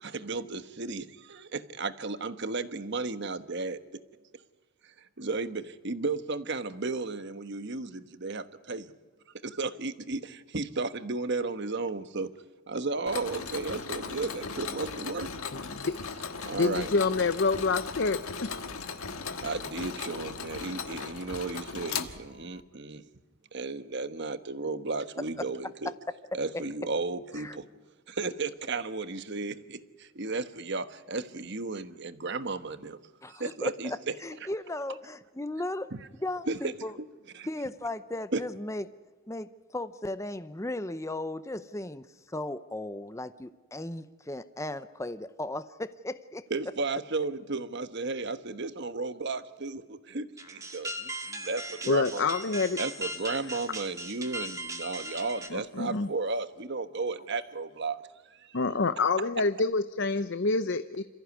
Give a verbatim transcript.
I built a city. I I'm collecting money now, Dad. So he he built some kind of building, and when you use it, they have to pay him. So he, he he started doing that on his own. So I said, oh, okay, that's so good. That trip must have worked. Did, did right. you show him that Roblox shirt? I did show him that. He, he, you know what he said? He said, mm-mm. And that's not the Roblox we go into. That's for you old people. That's kind of what he said. He, that's for y'all. That's for you and, and grandmama and them. That's what he said. You know, you little young people, kids like that just make make folks that ain't really old just seem so old, like you ancient, antiquated. All that's why I showed it to him. I said, "Hey, I said this on Roblox too." So, that's for well, grandmama. To... That's for grandmama and you and y'all. y'all that's mm-hmm. not for us. We don't go in that Roblox. Uh-uh. All we had to do was change the music.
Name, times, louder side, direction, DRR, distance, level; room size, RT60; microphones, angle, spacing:
voice 1, 0.0-3.8 5.2-8.9 9.4-12.3 12.7-15.3 16.4-16.9 19.4-23.0 23.5-25.9 26.3-27.7 28.1-33.0 33.2-34.1 35.9-36.1 36.5-36.7 37.3-37.5 38.3-38.4 46.5-52.2 52.8-58.0 58.3-58.6, right 3 dB, 50° right, 10 dB, 1.2 m, -34 dB
Mechanisms, 13.1-22.6, left 5 dB, 80° left, 1.6 m, -38 dB
voice 2, 15.5-16.0 16.5-18.5 51.9-52.8 55.5-56.1 58.5-61.0, left 3 dB, 55° left, 11 dB, 0.7 m, -27 dB
voice 3, 33.2-35.9 36.2-36.9 37.5-38.9 39.3-46.5, left 1 dB, 15° left, 12 dB, 0.6 m, -36 dB
sound 1, 50.4-55.5, right 1 dB, 15° right, 1.9 m, -38 dB
28.0 x 15.0 x 9.6 m, 1.3 s
head